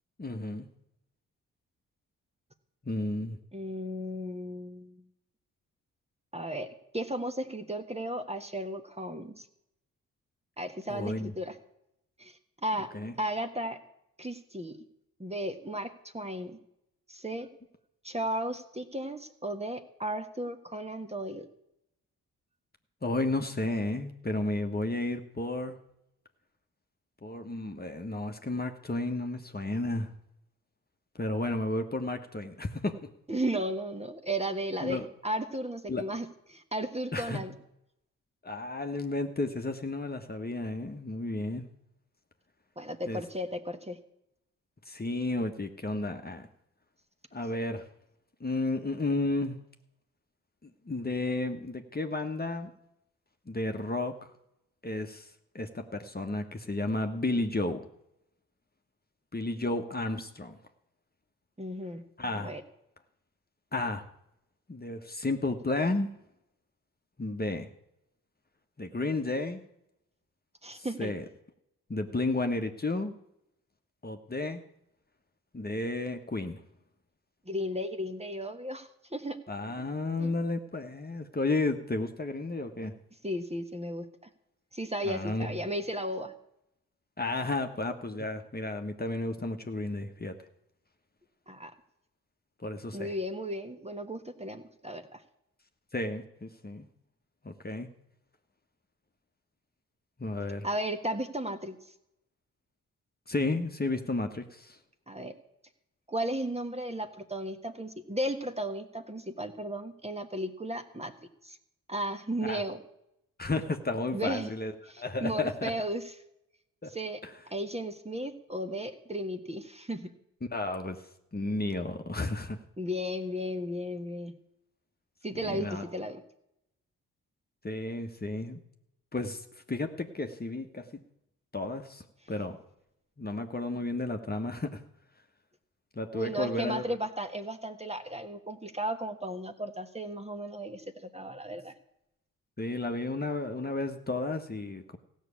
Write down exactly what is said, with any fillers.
Mhm. Mm, Mm, a ver, ¿qué famoso escritor creó a Sherlock Holmes? A ver si sabes de Uy, escritura. A. ok. Agatha Christie. B. Mark Twain. C. Charles Dickens o D. Arthur Conan Doyle. Hoy no sé, ¿eh? Pero me voy a ir por, por, mm, eh, no, es que Mark Twain no me suena. Pero bueno, me voy por Mark Twain. No, no, no. Era de la de No, Arthur, no sé qué la, más. Arthur Conan. ah, no inventes, esa sí no me la sabía, ¿eh? Muy bien. Bueno, te Es, corché, te corché. sí, oye, ¿qué onda? Ah, a ver, mm, mm, mm, ¿de, de qué banda de rock es esta persona que se llama Billy Joe? Billy Joe Armstrong. Ujú. A A. ver. A. The Simple Plan. B. The Green Day. C. The Blink one eighty-two. O D. The Queen. Green Day, Green Day, obvio. Ándale, pues. Oye, ¿te gusta Green Day o qué? Sí, sí, sí me gusta. Sí sabía, sí Ah, sabía. Me hice la boba. ah, pues ah, pues ya. Mira, a mí también me gusta mucho Green Day, fíjate. Ah, Por eso muy sé. bien, muy bien. Buenos gustos tenemos, la verdad. Sí, sí, sí. Ok. A A ver. ver, ¿te has visto Matrix? Sí, sí, he visto Matrix. A ver, ¿cuál es el nombre de la protagonista princi- del protagonista principal, perdón, en la película Matrix? A. Ah, Neo. está muy fácil. B. esa. Morpheus. C. Agent Smith o D. Trinity. No, pues Neo. Bien, bien, bien, bien. Sí te la Sí, viste, sí te no. la viste. Sí, sí. Pues fíjate que sí vi casi todas, pero no me acuerdo muy bien de la trama. La Uy, tuve que no, es que volver a Matrix ver. basta- es bastante larga, es muy complicado como para uno acordarse más o menos de qué se trataba, la verdad. Sí, la vi una, una vez todas y co-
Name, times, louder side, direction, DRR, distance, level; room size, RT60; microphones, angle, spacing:
voice 1, 0.2-0.7 2.8-3.4 10.9-11.3 12.9-13.1 23.0-25.8 27.2-30.1 31.1-33.1 34.8-35.0 35.9-36.1 37.1-37.4 38.4-41.6 43.1-43.2 44.9-46.5 47.3-47.8 48.4-49.6 50.6-52.7 53.5-54.3 54.8-55.3 55.5-57.8 59.3-60.6 62.2-62.5 63.7-64.0 64.7-66.1 67.2-67.7 68.8-69.6 71.0-71.2 71.9-73.1 74.0-74.6 75.5-76.6 79.5-82.9 85.0-85.5 87.2-90.3 92.6-93.1 95.9-96.8 97.4-97.9 100.2-100.7 103.3-104.8 112.4-112.6 113.4-115.7 116.8-116.9 117.2-117.3 120.5-121.0 121.3-122.6 125.4-125.8 127.6-128.6 129.1-129.4 129.7-130.9 131.5-132.5 133.2-134.8 135.9-136.8 142.6-145.0, left 2 dB, 25° left, 5 dB, 1.4 m, -32 dB
voice 2, 3.5-5.0 6.3-9.5 10.6-11.6 12.2-13.8 14.2-14.8 15.2-16.6 17.1-17.5 18.0-21.4 33.3-37.5 42.8-44.0 61.6-62.0 62.3-62.6 70.6-71.2 77.4-79.4 80.2-80.3 83.2-84.1 84.7-86.3 91.5-91.7 92.9-95.2 100.6-101.8 105.1-105.3 106.1-111.1 111.4-111.6 111.9-112.8 114.1-114.5 114.9-116.0 116.9-117.2 117.5-120.1 122.8-124.3 125.2-126.2 136.1-141.7, equal, 15° right, 7 dB, 1.4 m, -35 dB
15.5 x 6.5 x 8.5 m, 0.80 s
hypercardioid pair, 40°, 39 cm